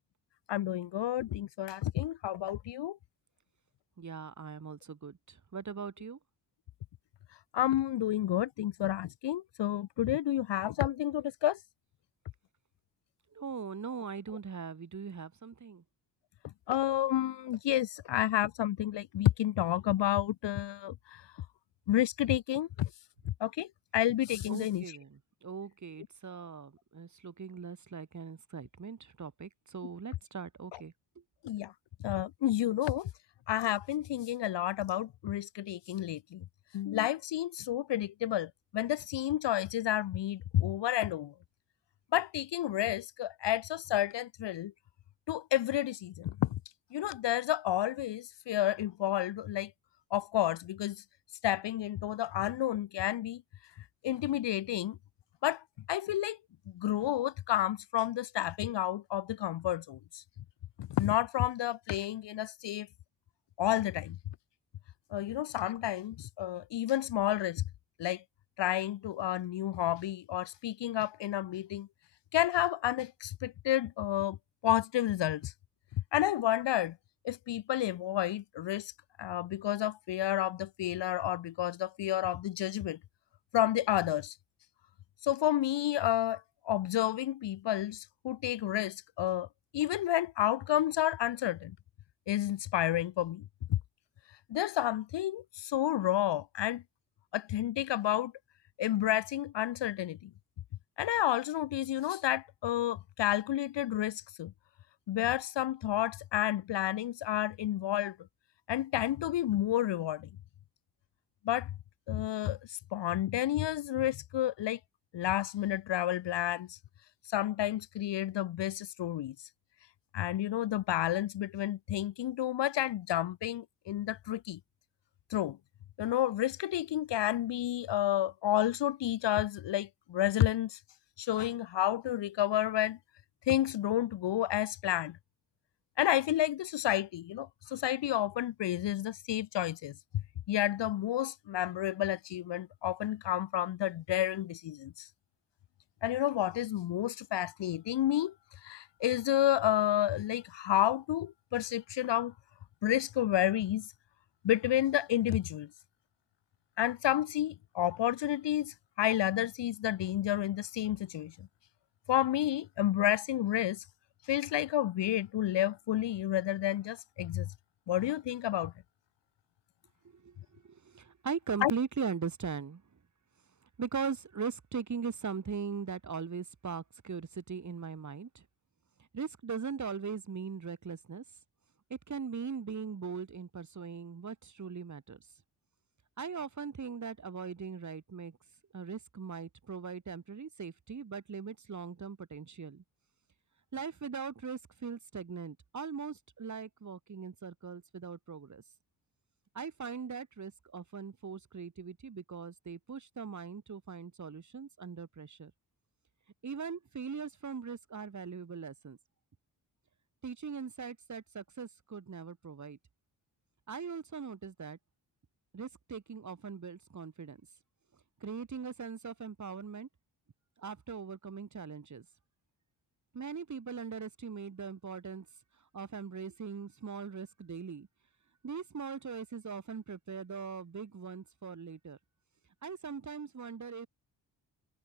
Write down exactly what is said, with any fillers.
I'm doing good. Thanks for asking. How about you? Yeah, I am also good. What about you? I'm doing good. Thanks for asking. So, today, do you have something to discuss? Oh, no, I don't have. Do you have something? Um, yes, I have something like we can talk about uh, risk taking. Okay, I'll be taking the Okay, initiative. then. Okay, it's uh, it's looking less like an excitement topic. So let's start. Okay. Yeah. Uh, you know, I have been thinking a lot about risk taking lately. Life seems so predictable when the same choices are made over and over. But taking risk adds a certain thrill to every decision. You know, there's a always fear involved, like, of course, because stepping into the unknown can be intimidating. But I feel like growth comes from the stepping out of the comfort zones, not from the playing in a safe all the time. Uh, you know, sometimes uh, even small risk like trying to a new hobby or speaking up in a meeting can have unexpected uh, positive results. And I wondered if people avoid risk uh, because of fear of the failure or because the fear of the judgment from the others. So for me, uh, observing peoples who take risk uh, even when outcomes are uncertain is inspiring for me. There's something so raw and authentic about embracing uncertainty. And I also notice, you know, that uh, calculated risks where some thoughts and plannings are involved and tend to be more rewarding. But uh, spontaneous risk, uh, like last minute travel plans, sometimes create the best stories. And you know, the balance between thinking too much and jumping in the tricky through. You know, risk taking can be uh, also teach us like resilience, showing how to recover when things don't go as planned. And I feel like the society, you know, society often praises the safe choices, yet the most memorable achievement often come from the daring decisions. And you know what is most fascinating me is uh, uh, like how to perception of risk varies between the individuals, and some see opportunities while others sees the danger in the same situation. For me, embracing risk feels like a way to live fully rather than just exist. What do you think about it? I completely understand because risk taking is something that always sparks curiosity in my mind. Risk doesn't always mean recklessness, it can mean being bold in pursuing what truly matters. I often think that avoiding right makes a risk might provide temporary safety but limits long term potential. Life without risk feels stagnant, almost like walking in circles without progress. I find that risk often force creativity because they push the mind to find solutions under pressure. Even failures from risk are valuable lessons, teaching insights that success could never provide. I also notice that risk taking often builds confidence, creating a sense of empowerment after overcoming challenges. Many people underestimate the importance of embracing small risk daily. These small choices often prepare the big ones for later. I sometimes wonder if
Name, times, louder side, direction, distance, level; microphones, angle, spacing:
voice 1, 0.5-3.0 7.5-11.6 16.7-21.2 21.9-22.9 23.2-25.0 30.7-30.8 31.4-31.7 32.0-33.1 33.5-36.5 36.7-41.3 42.1-44.7 45.3-46.6 46.9-49.7 50.1-51.0 51.4-53.4 54.0-55.0 55.4-56.4 56.7-60.2 60.8-62.9 63.6-64.2 65.1-67.6 68.0-68.2 68.6-71.9 72.3-74.4 74.6-75.5 76.1-77.0 77.2-78.9 79.2-83.0 83.5-84.3 85.2-89.5 89.7-91.8 92.3-93.8 94.5-96.8 97.3-98.3 98.8-100.3 101.0-104.5 105.1-108.2 108.7-110.3 111.4-111.7 112.1-114.8 115.1-116.8 117.3-119.3 120.1-124.6 125.3-125.6 126.0-130.8 131.2-133.0 133.5-135.2 136.0-145.1 146.0-148.3 148.6-152.3 152.8-153.9 154.4-155.7 156.8-161.5 162.1-163.8 164.3-167.5 167.9-168.7 171.6-171.7, left 12 dB, 85° left, 1.0 m, -30 dB
voice 2, 4.0-6.2 13.3-15.8 24.5-30.9 170.1-172.8 173.8-178.4 179.1-181.2 181.9-185.2 186.2-188.4 188.7-192.8 193.7-198.6 199.5-205.5 206.4-209.0 210.2-212.8 213.7-214.8 215.5-217.4 218.2-219.9 220.6-222.0 223.1-225.2 225.7-227.9 228.4-232.0 232.6-233.9, right 6 dB, 45° right, 3.3 m, -40 dB
wide cardioid pair, 120°, 42 cm